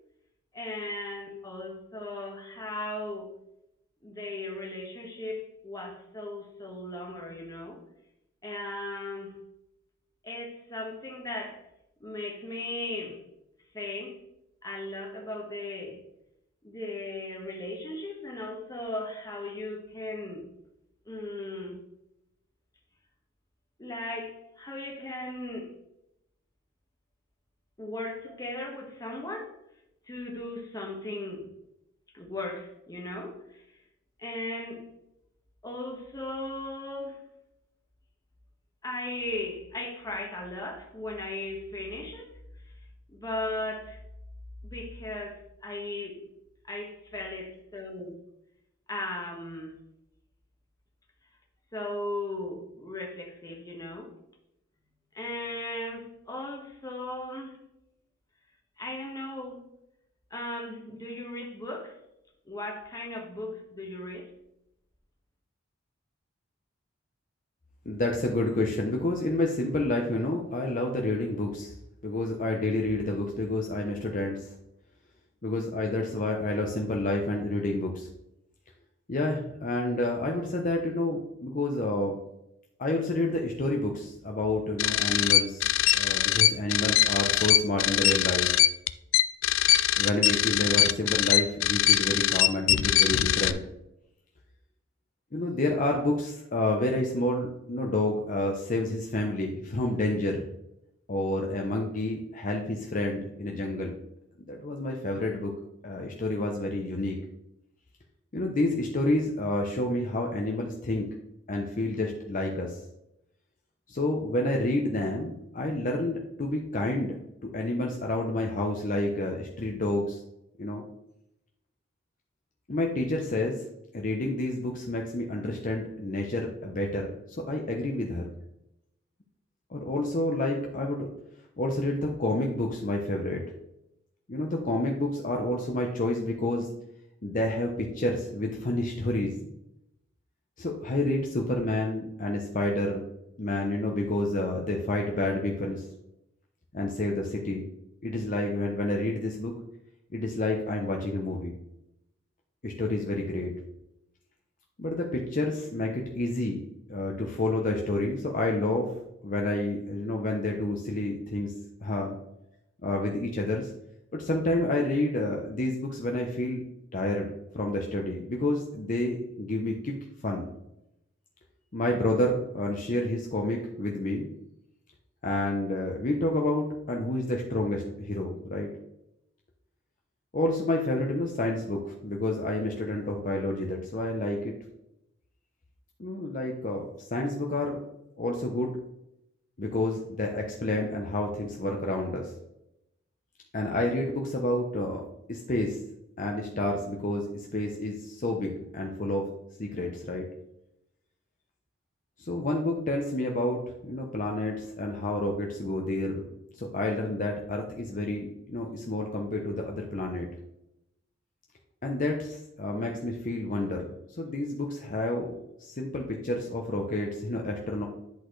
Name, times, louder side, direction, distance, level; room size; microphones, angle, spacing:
voice 1, 0.5-3.3 4.0-7.8 8.4-9.4 10.2-11.6 12.0-13.2 13.7-14.2 14.6-16.0 16.6-20.4 21.0-21.8 23.8-25.7 27.8-29.5 30.1-31.4 32.1-33.6 34.2-34.9 35.6-37.2 38.8-42.3 43.1-44.0 44.6-46.2 46.6-48.2 48.9-49.7 51.7-54.1 55.1-57.6 58.8-59.6 60.3-62.0 62.4-64.3, left 2 dB, 20° left, 1.3 m, -37 dB
voice 2, 67.9-71.7 72.0-74.5 75.4-78.1 79.1-82.2 82.8-88.5 90.0-93.6 95.3-100.4 101.1-104.0 104.5-105.5 105.8-107.2 108.3-111.1 111.5-112.8 113.9-120.2 120.6-120.8 122.7-123.7 123.9-127.1 127.5-128.3 129.7-131.1 131.6-133.4 134.3-136.7 137.2-139.3 140.6-143.0 143.4-145.8 146.7-147.7 148.0-149.5 150.1-151.5 152.6-153.5 154.8-156.6 156.9-159.0 159.2-161.5 161.8-162.2 162.8-163.7 164.1-166.6 166.9-170.0 170.2-170.5 171.7-174.3 175.2-178.7 180.3-184.5 186.0-187.8 188.2-188.8 189.6-192.3 193.5-195.8 196.2-199.3 199.6-200.2 202.2-206.3 206.6-210.3 211.8-215.3 215.6-217.8, left 1 dB, 40° left, 0.7 m, -29 dB
sound 1, 84.8-93.5, left 13 dB, 75° left, 0.3 m, -22 dB
10.5 x 4.1 x 3.2 m
head